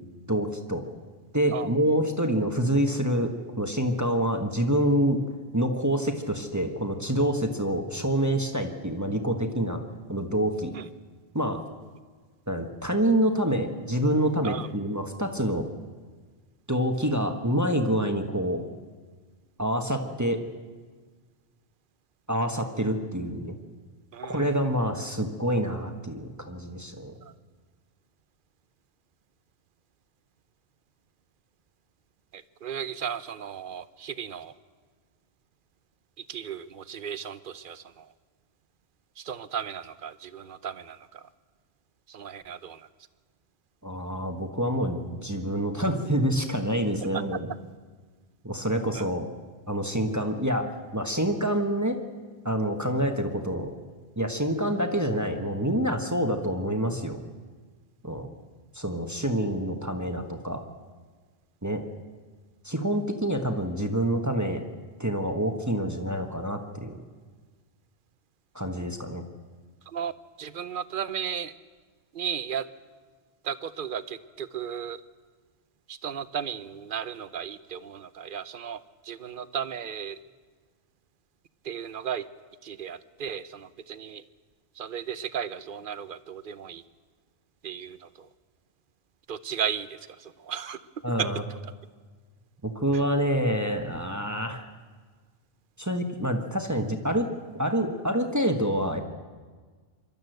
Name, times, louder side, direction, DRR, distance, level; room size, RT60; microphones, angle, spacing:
voice 1, 0.3-0.9 1.3-5.2 5.5-9.8 10.1-10.7 11.3-11.6 12.5-15.7 16.7-18.6 19.6-20.4 22.3-23.6 24.2-27.1 43.8-47.5 48.4-49.3 49.7-50.7 50.9-52.0 52.4-53.7 54.2-57.2 58.0-58.3 58.7-60.6 61.6-61.8 62.6-64.6 65.0-67.0 68.5-69.2 91.0-91.4 92.6-94.7 95.8-97.3 97.5-99.0, right 1 dB, 15° right, 4 dB, 1.3 m, -27 dB
voice 2, 24.1-24.5 32.3-34.5 36.3-38.1 39.2-41.2 42.1-42.9 47.1-47.2 48.9-49.1 69.9-70.1 70.4-71.5 72.1-72.7 73.4-75.0 75.9-80.2 81.6-82.2 82.6-84.2 84.8-86.8 87.6-88.3 89.3-90.8 91.2-91.3, right 8 dB, 60° right, 15 dB, 0.9 m, -35 dB
26.0 x 12.5 x 7.9 m, 1.5 s
omnidirectional pair, 1.0 m